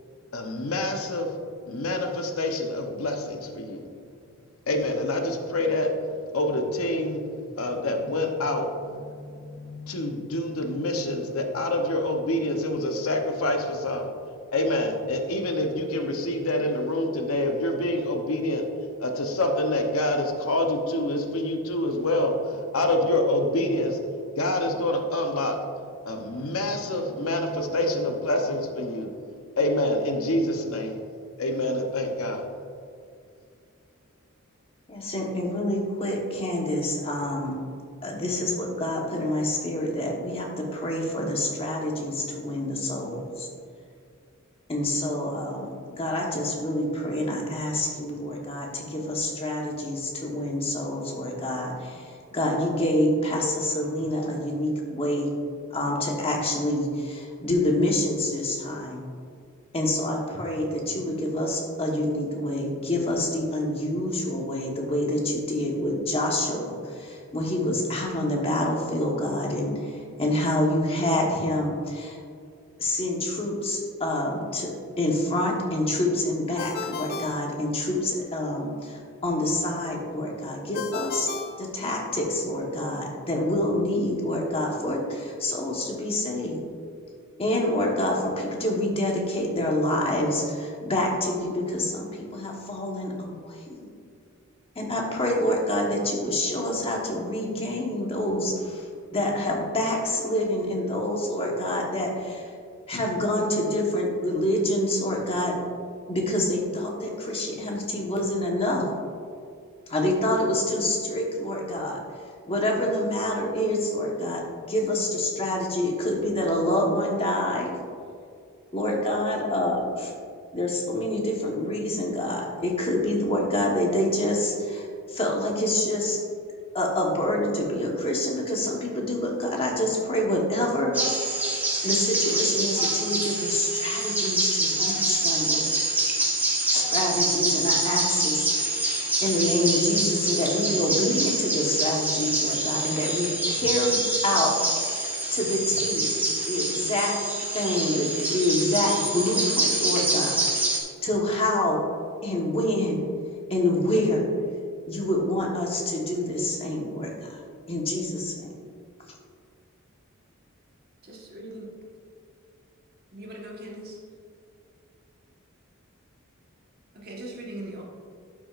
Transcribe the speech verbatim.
a massive manifestation of blessings for you. Amen. And I just pray that over the team uh, that went out to do the missions, that out of your obedience, it was a sacrifice for some. Amen. And even if you can receive that in the room today, if you're being obedient uh, to something that God has called you to, is for you too as well. Out of your obedience, God is going to unlock a massive manifestation of blessings for you. Amen. In Jesus' name. Amen. And thank God. Yes, and really quick, Candace, um, uh, this is what God put in my spirit, that we have to pray for the strategies to win the souls. And so, um, God, I just really pray and I ask you, Lord God, to give us strategies to win souls, Lord God. God, you gave Pastor Selena a unique way um, to actually do the missions this time. And so I pray that you would give us a unique way, give us the unusual way, the way that you did with Joshua when he was out on the battlefield, God, and, and how you had him send troops um, to, in front and troops in back, Lord God, and troops um, on the side, Lord God. Give us the tactics, Lord God, that we'll need, Lord God, for souls to be saved. And, Lord God, for people to rededicate their lives back to you, because some people have fallen away. And I pray, Lord God, that you would show us how to regain those that have backslidden and those, Lord God, that have gone to different religions, Lord God, because they thought that Christianity wasn't enough. Or they thought it was too strict, Lord God. Whatever the matter is, Lord God, give us the strategy. It could be that a loved one died. Lord God, uh, there's so many different reasons, God. It could be, Lord God, that they just felt like it's just a, a burden to be a Christian, because some people do. But God, I just pray whatever the situation is, that you would give us strategies to reach them, Lord. Strategies, and I ask this in the name of Jesus, so that we be obedient to the strategies, Lord God, and that we carry out to the T the exact thing, the, the exact blueprint, Lord God, to how and when and where you would want us to do this thing, Lord God. In Jesus' name. Just reading. You want to go, Candace? Okay, just reading in the old.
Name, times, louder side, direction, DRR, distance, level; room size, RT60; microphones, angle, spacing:
voice 1, 0.3-1.3 1.7-3.8 4.7-5.9 6.3-14.1 14.5-18.6 19.0-24.0 24.4-25.6 26.1-29.1 29.6-30.9 31.4-32.4, left 1 dB, 85° left, 4 dB, 0.8 m, -26 dB
voice 2, 34.9-37.5 38.0-43.5 44.7-52.1 52.3-55.3 55.7-59.0 59.7-72.2 72.8-74.7 75.0-81.3 81.6-86.6 87.4-93.7 94.7-98.9 99.1-102.5 102.9-105.6 106.1-108.9 109.9-112.0 112.5-114.4 114.7-117.7 118.7-120.1 120.5-126.2 126.7-130.9 131.8-135.9 136.7-138.7 139.2-144.5 144.9-146.1 146.5-147.1 147.5-150.4 151.0-151.8 152.2-153.0 153.5-154.3 154.9-157.4 157.7-158.5, left 1 dB, 25° left, -1 dB, 1.2 m, -27 dB
Ringtone, 76.6-78.2 80.7-82.4, left 5 dB, 50° left, 0.4 m, -36 dB
sound 1, 130.9-150.8, right 2 dB, 10° right, 1.1 m, -26 dB
voice 3, 161.0-161.7 163.1-164.0 166.9-167.8, right 1 dB, 50° right, -2 dB, 1.3 m, -39 dB
11.5 x 6.1 x 2.5 m, 2.3 s
head